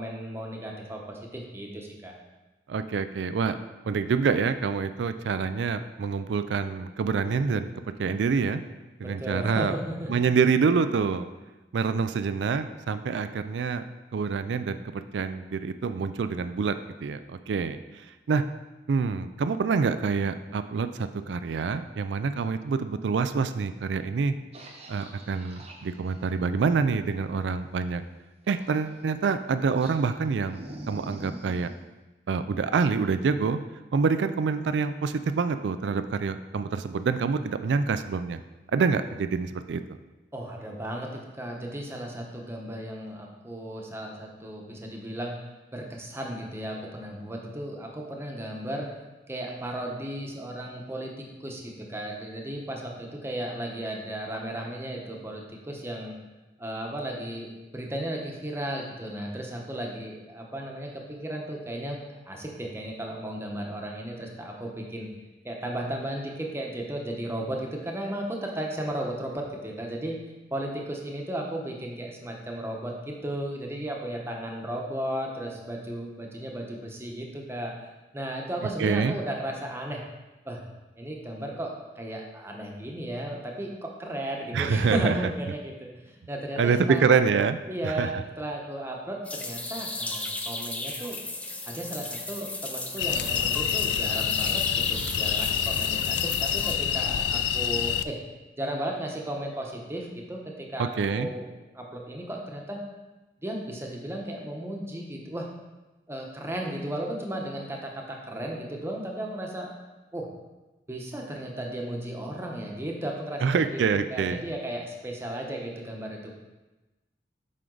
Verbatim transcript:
Men mau negatif apa positif gitu sih, Kak. Oke oke. Wah, unik juga ya kamu itu caranya mengumpulkan keberanian dan kepercayaan diri ya, dengan Betul. cara menyendiri dulu tuh, merenung sejenak sampai akhirnya keberanian dan kepercayaan diri itu muncul dengan bulat gitu ya, oke. Nah, mmm, kamu pernah nggak kayak upload satu karya yang mana kamu itu betul-betul was-was nih karya ini, eee, akan dikomentari bagaimana nih dengan orang banyak. Eh, ternyata ada orang bahkan yang kamu anggap kayak, eee, udah ahli, udah jago, memberikan komentar yang positif banget tuh terhadap karya kamu tersebut dan kamu tidak menyangka sebelumnya. Ada nggak kejadian seperti itu? Oh, ada banget itu, Kak. Jadi salah satu gambar yang aku salah satu bisa dibilang berkesan gitu ya, aku pernah buat itu, aku pernah gambar kayak parodi seorang politikus gitu, Kak. Jadi pas waktu itu kayak lagi ada rame-ramenya itu politikus yang, eee, apa, lagi beritanya lagi viral gitu. Nah, terus aku lagi, apa namanya, kepikiran tuh kayaknya asik deh kayaknya kalau mau gambar orang ini, terus tak aku bikin kayak tambah-tambahan dikit kayak dia tuh jadi robot gitu, karena emang aku tertarik sama robot-robot gitu ya, Kak. Jadi politikus ini tuh aku bikin kayak semacam robot gitu. Jadi dia punya tangan robot, terus baju bajunya baju besi gitu, Kak. Nah, itu aku Oke. sebenarnya aku udah ngerasa aneh, "Wah, ini gambar kok kayak aneh gini ya, tapi kok keren," gitu kan aku mikirnya gitu. Nah, ternyata Aneh tapi setelah keren ya. iya, setelah aku upload ternyata, eee, komennya tuh ada salah satu temenku yang emang dia tuh jarang banget gitu, jarang ngasih komen negatif, tapi ketika aku eh, jarang banget ngasih komen positif gitu, ketika Oke. aku upload ini kok ternyata dia bisa dibilang kayak memuji gitu. Wah, eee, keren gitu, walaupun cuma dengan kata-kata keren gitu doang, tapi aku ngerasa, "Oh, bisa ternyata dia muji orang ya?" Gitu, aku ngerasanya Oke gitu sih, Kak. oke. Jadi ya kayak spesial aja gitu gambar itu.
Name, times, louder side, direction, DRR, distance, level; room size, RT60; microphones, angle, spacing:
voice 1, 0.0-2.1 9.0-10.2 40.3-45.3 45.7-48.9 49.3-56.2 56.6-65.1 65.4-70.2 70.5-77.7 78.1-80.0 80.4-80.6 81.0-87.1 87.7-91.2 91.6-98.2 98.6-102.8 103.4-105.5 106.1-109.7 110.1-110.3 110.9-113.8 114.1-116.3, right 1 dB, 15° right, 0 dB, 0.9 m, -35 dB
voice 2, 2.7-3.6 3.8-7.7 8.0-8.6 9.0-9.8 10.1-11.3 11.7-13.9 14.1-16.7 17.0-18.4 18.9-24.3 24.9-28.0 28.5-31.7 32.3-33.6 33.9-38.4 38.7-39.8 78.8-79.1 84.5-85.2 86.6-87.6 87.8-88.1 100.8-101.3 113.4-114.4, right 5 dB, 85° right, 11 dB, 0.4 m, -26 dB
sound 1, 24.5-26.9 28.4-29.4 29.8-31.7, right 1 dB, 35° right, 0.9 m, -45 dB
sound 2, 89.2-96.8, left 2 dB, 10° left, 0.5 m, -35 dB
sound 3, 93.0-98.0, left 9 dB, 70° left, 0.3 m, -27 dB
7.6 x 5.1 x 3.9 m, 1.1 s
head